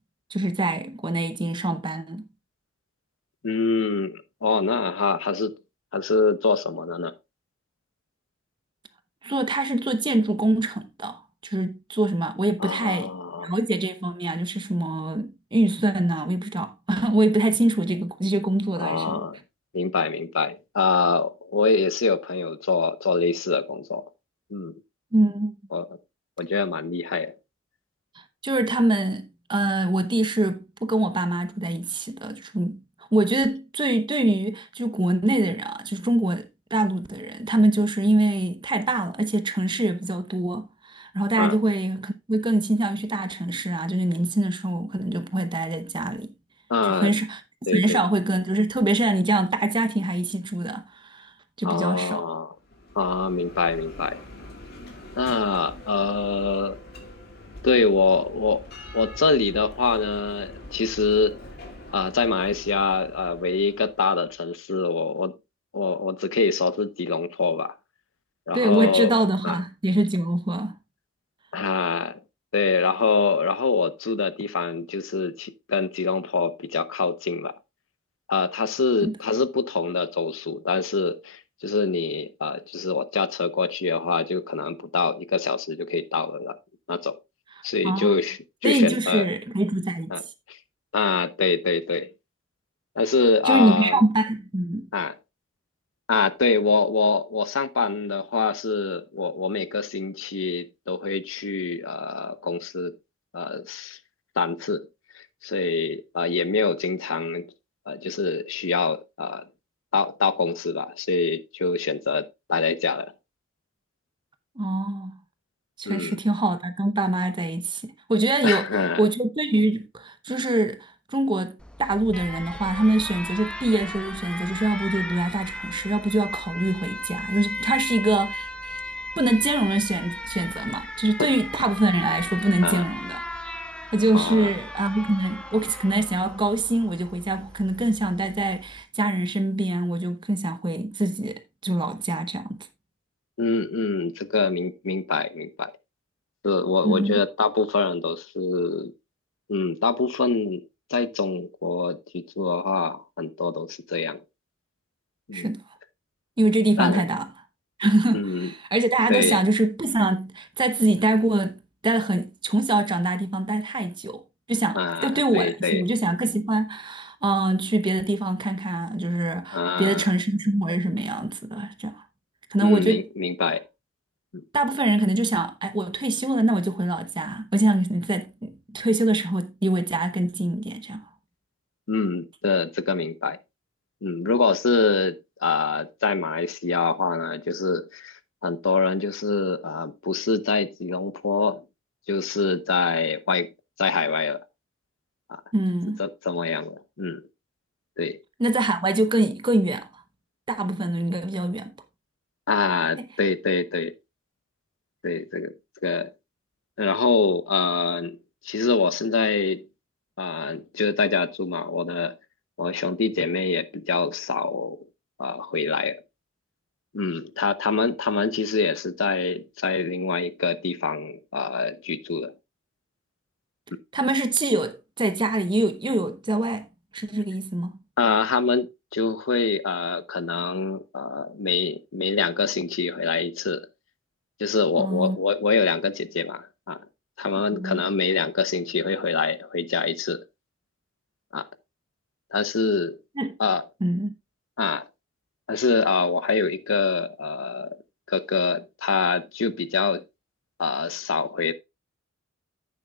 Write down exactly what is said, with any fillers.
就是在国内已经上班了。嗯，哦，那他还是还是做什么的呢？做他是做建筑工程的，就是做什么我也不太啊，了解这方面啊，就是什么预算呐、我也不知道，我也不太清楚这个这些工作到底是什么。啊，明白明白啊，我也是有朋友做做类似的工作，嗯，嗯，我我觉得蛮厉害的。就是他们，呃，我弟是不跟我爸妈住在一起的，就是我觉得最对于就是国内的人啊，就是中国大陆的人，他们就是因为太大了，而且城市也比较多，然后大家就嗯会可能会更倾向于去大城市啊，就是年轻的时候可能就不会待在家里，就很嗯，少很少对对，会跟，就是特别是像你这样大家庭还一起住的，就比较少。啊啊，明白明白。那呃，对我我我这里的话呢，其实啊、在马来西亚呃，唯一一个大的城市，我我我我只可以说是吉隆坡吧。然对，我知道的后啊话也是吉隆坡。啊，对，然后然后我住的地方就是其跟吉隆坡比较靠近吧。啊、它是是的。它是不同的州属，但是就是你呃，就是我驾车过去的话，就可能不到一个小时就可以到了那那种，所以就哦，选就所以就选择是可以住在一啊起。啊，对对对，但是就是你啊上班，嗯，啊啊，对，我我我上班的话是，我我每个星期都会去呃公司呃三次，所以呃也没有经常呃就是需要呃到到公司吧，所以就选择待在家了。哦，确实嗯，挺好的，跟爸妈在一起。我觉得有，我觉得对于就是中国大陆的人的话，他们选择说毕业的时候就选择就是要不就留在大城市，要不就要考虑回家，就是它是一个不能兼容的选选择嘛，就是对于大部分人来说不能兼啊容的。我就啊是啊，我可能我可能想要高薪，我就回家，可能更想待在家人身边，我就更想回自己就老家这样子。嗯嗯，这个明明白明白。是我我觉得嗯，大部分人都是，嗯，大部分在中国居住的话，很多都是这样。嗯，是的，因为这地方太大但了，嗯，而且大家都想对，就是不想在自己待过、待的很从小长大的地方待太久，就想对啊，对我来说，我就对对，想更喜欢，嗯、去别的地方看看，就是别的啊，城市生活是什么样子的，这样。可能我嗯，觉得明明白，嗯大部分人可能就想，哎，我退休了，那我就回老家，我就想在退休的时候离我家更近一点，这样。嗯，这这个明白。嗯，如果是呃在马来西亚的话呢，就是很多人就是呃不是在吉隆坡，就是在外在海外了啊，是嗯，这这么样的。嗯，对那在海外就更更远了，大部分都应该比较远吧。啊，对对对对，这个这个，然后呃，其实我现在啊、呃就是在家住嘛，我的我的兄弟姐妹也比较少啊、呃回来了。嗯，他他们他们其实也是在在另外一个地方啊、呃居住的。他们是既有在家里，又有又有在外，是这个意思吗？啊、他们就会呃可能呃每每两个星期回来一次，就是我我嗯我我有两个姐姐嘛啊，他们可能嗯每两个星期会回来回家一次啊，但是啊嗯啊，但是啊，我还有一个呃哥哥，他就比较啊少回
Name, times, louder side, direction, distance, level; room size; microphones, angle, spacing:
voice 1, 0.3-2.3 9.2-13.1 13.4-19.2 25.1-25.5 28.4-32.8 33.1-46.3 46.9-47.4 47.7-51.3 51.6-52.2 68.5-70.8 79.0-79.2 87.8-88.2 88.6-90.1 93.4-94.9 114.6-115.1 115.8-118.7 119.0-128.8 129.2-133.2 133.9-141.3 141.6-142.6 146.8-147.2 155.3-155.6 156.4-157.3 157.8-164.2 164.5-172.0 172.5-173.0 174.5-181.1 195.5-196.0 198.4-199.9 200.5-201.7 223.9-226.6 226.9-227.8 234.7-235.2 237.5-237.8 243.2-243.3 243.8-244.1, right 2 dB, 25° right, 0.8 m, -24 dB
voice 2, 3.4-5.5 5.9-7.1 12.6-13.5 18.8-19.4 19.7-24.0 24.5-24.7 25.7-25.9 26.4-27.3 41.4-41.6 46.7-47.1 47.7-48.0 51.6-52.6 53.0-54.2 55.2-56.8 57.6-58.7 58.9-61.4 61.9-65.4 65.7-67.7 68.5-69.2 69.4-69.6 71.5-72.2 72.5-77.5 78.3-86.6 86.9-87.2 87.6-88.4 88.6-89.3 90.1-90.2 90.5-90.6 90.9-92.1 93.0-94.0 94.9-95.2 96.1-102.9 103.3-104.0 104.4-104.9 105.2-107.5 107.9-109.5 109.9-113.1 115.8-116.2 118.4-119.1 131.2-131.3 132.6-132.8 134.1-134.5 143.4-145.7 146.4-148.9 149.5-150.6 150.9-154.2 155.3-155.5 156.8-157.0 158.1-158.5 159.1-159.4 164.7-165.8 169.5-170.1 172.6-173.6 174.3-174.4 181.9-183.4 184.0-185.1 185.4-188.1 188.4-191.6 192.1-193.5 193.8-194.4 195.3-195.4 196.0-197.2 198.0-198.2 202.5-203.9 205.0-205.5 205.8-206.1 206.8-208.2 208.4-209.6 210.2-212.1 212.6-214.8 215.2-216.0 216.9-222.3 223.7-223.8 228.0-228.7 228.9-233.7 234.4-236.8 237.2-240.2 241.3-241.5 242.3-243.0 243.4-243.6 244.6-244.8 245.5-247.8 248.1-250.0 250.6-251.5, left 4 dB, 90° left, 0.7 m, -24 dB
Bell, 52.6-64.4, left 1 dB, 50° left, 2.4 m, -43 dB
Alarm, 121.6-138.8, left 1 dB, 5° left, 0.6 m, -36 dB
10.5 x 9.2 x 2.3 m
head